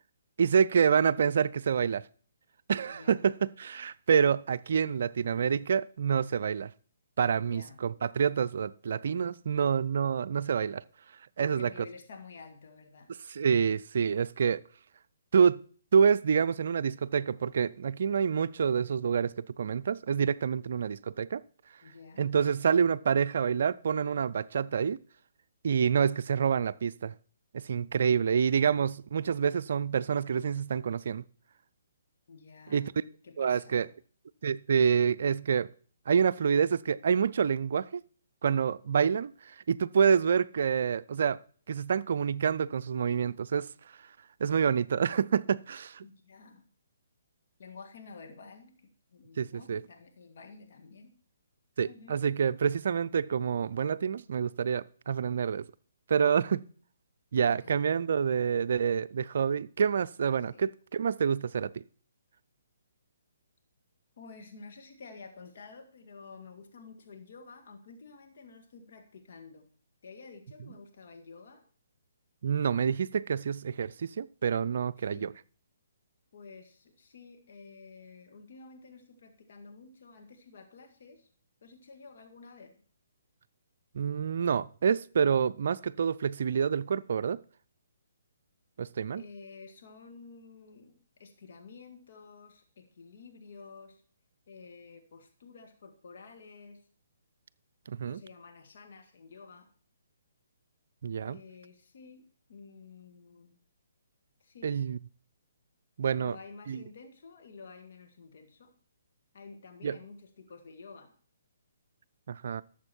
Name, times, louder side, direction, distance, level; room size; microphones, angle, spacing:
voice 1, 0.4-2.0 2.7-6.7 7.2-10.8 11.4-11.7 13.3-14.6 15.3-15.6 15.9-21.4 22.2-25.0 25.6-27.1 27.5-31.2 32.7-32.9 33.4-33.9 34.4-35.7 36.1-38.0 38.4-41.4 41.7-43.7 44.4-46.0 49.4-49.8 51.8-55.7 56.1-56.6 57.3-61.8 72.4-75.3 83.9-87.4 88.8-89.2 97.9-98.2 101.0-101.4 104.6-105.0 106.0-106.4 106.7-106.8 109.8-110.0 112.3-112.6, right 7 dB, 60° right, 0.4 m, -27 dB
voice 2, 2.9-3.2 7.4-7.8 11.4-13.1 21.8-22.8 32.3-32.9 33.2-33.9 46.0-46.7 47.6-51.1 51.8-52.2 57.5-57.7 60.5-60.7 64.2-69.7 70.0-71.6 75.0-75.4 76.3-81.3 81.6-82.8 89.1-94.0 94.5-96.8 98.1-99.7 101.2-102.2 102.5-103.6 104.4-104.7 106.2-108.7 109.3-111.1, left 4 dB, 55° left, 2.0 m, -50 dB
12.0 x 7.2 x 4.4 m
figure-of-eight pair, 135°, 0 cm